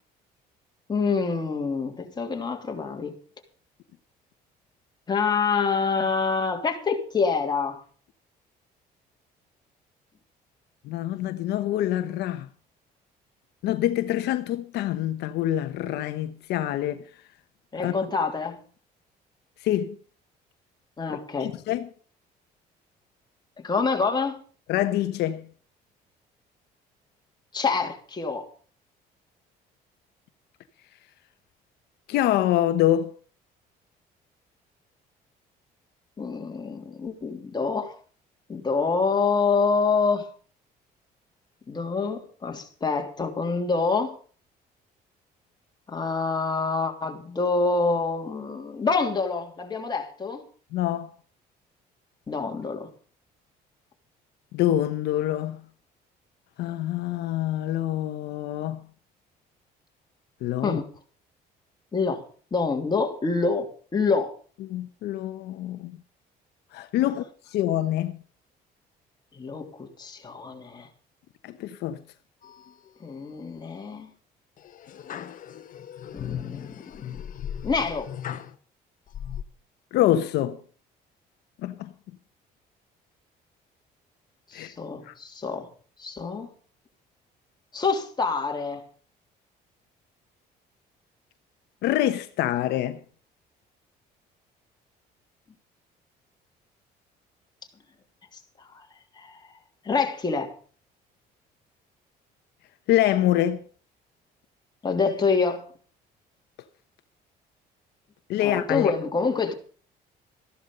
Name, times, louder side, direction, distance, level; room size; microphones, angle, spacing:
voice 1, 0.9-3.1 5.1-7.8 17.7-18.6 21.0-21.5 23.6-24.4 27.5-28.5 36.2-37.9 38.5-40.3 41.7-44.2 45.9-50.4 52.3-52.9 60.6-60.8 61.9-62.2 62.5-64.3 69.3-70.9 73.0-74.1 76.1-76.7 76.9-77.0 77.6-78.1 84.5-85.7 86.0-86.5 87.7-88.8 98.7-98.9 99.2-99.3 99.8-100.5 104.8-105.6 108.4-109.5, left 4 dB, 25° left, 3.2 m, -26 dB
voice 2, 10.8-12.5 13.6-17.0 17.8-17.9 19.6-20.0 21.1-21.9 24.7-25.4 32.1-33.1 50.7-51.1 54.5-55.6 56.6-58.8 60.4-60.8 64.7-66.0 66.7-67.3 67.5-68.2 71.4-72.0 79.9-80.6 81.6-81.9 84.5-84.7 85.1-85.2 91.8-93.0 102.9-103.6 108.3-108.9, left 12 dB, 80° left, 1.0 m, -25 dB
sound 1, 72.4-73.1 73.6-74.0 74.6-78.5 79.1-79.4, left 9 dB, 50° left, 1.4 m, -37 dB
14.0 x 11.5 x 5.5 m
cardioid pair, 110°, 17 cm